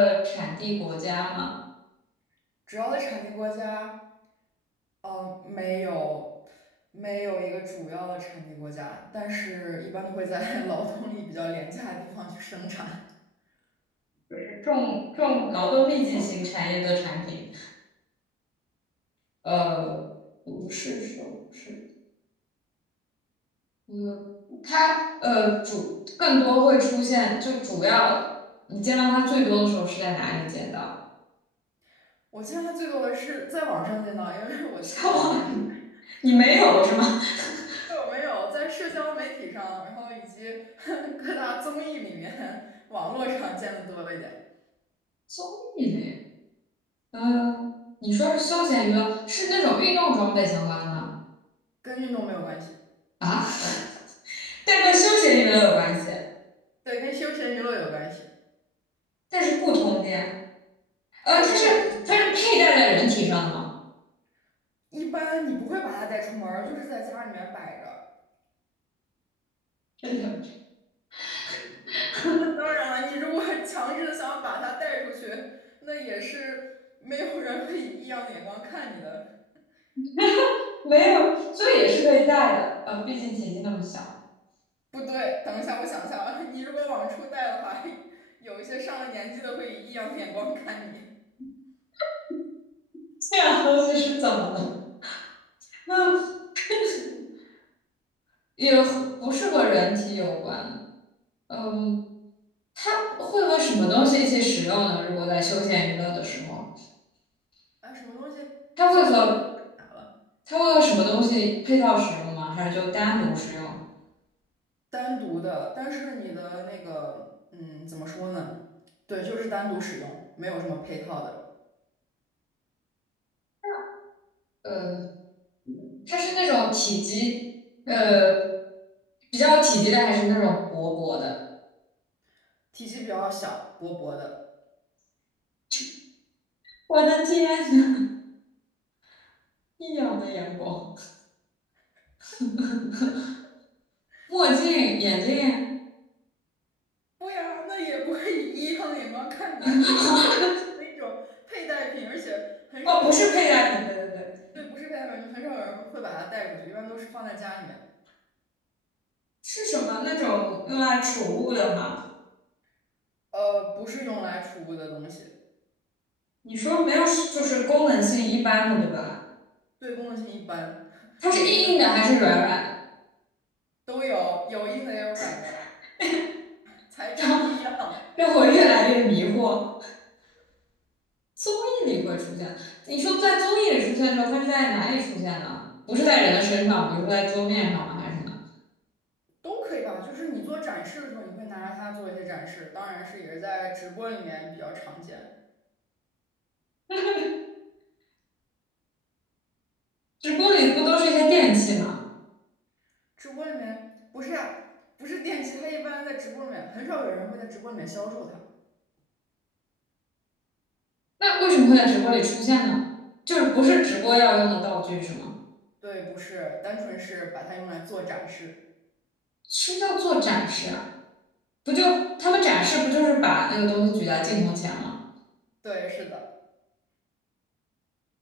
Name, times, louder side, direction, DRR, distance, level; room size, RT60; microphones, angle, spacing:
voice 1, 0.0-1.5 14.3-17.7 19.4-20.0 20.5-21.8 23.9-28.3 28.7-31.0 34.8-35.6 36.1-37.9 45.3-46.1 47.1-47.7 48.0-51.1 53.2-53.9 54.3-56.2 59.3-60.3 61.2-61.8 62.1-63.7 70.0-70.4 71.1-72.4 80.2-84.1 93.3-94.7 95.0-95.3 95.9-96.3 96.7-97.2 98.6-100.8 101.5-102.0 102.8-106.6 108.8-109.4 110.5-113.8 123.6-123.8 124.6-125.0 125.7-127.4 127.9-128.4 129.3-131.4 135.7-135.8 136.9-138.0 139.8-141.1 142.2-143.3 144.3-145.6 149.6-150.6 152.9-154.3 159.4-162.0 166.4-169.2 171.2-172.7 175.2-175.6 176.0-176.3 177.2-177.6 178.2-179.9 181.4-188.3 196.9-197.3 200.2-202.0 211.2-212.8 213.3-215.3 219.5-220.8 221.7-225.0, left 1 dB, 25° left, 0 dB, 0.8 m, -22 dB
voice 2, 2.7-3.9 5.0-6.6 6.9-13.0 19.8-19.9 31.9-32.1 32.3-35.4 35.7-35.8 36.1-36.2 37.9-44.3 51.8-52.7 56.9-58.2 61.3-62.0 64.9-68.0 72.4-76.6 77.0-79.2 84.9-91.0 107.8-108.5 108.9-109.3 109.8-110.1 114.9-117.2 117.5-118.6 119.1-121.4 132.7-134.3 144.1-144.4 147.2-150.1 150.8-153.3 154.5-157.8 163.3-165.3 169.8-172.2 173.9-175.6 176.7-178.0 189.4-195.3 203.2-203.8 204.1-204.5 205.0-208.4 215.8-218.5 225.6-226.2, equal, 15° right, -3 dB, 0.8 m, -33 dB
2.4 x 2.0 x 3.6 m, 0.90 s
cardioid pair, 90°, 20 cm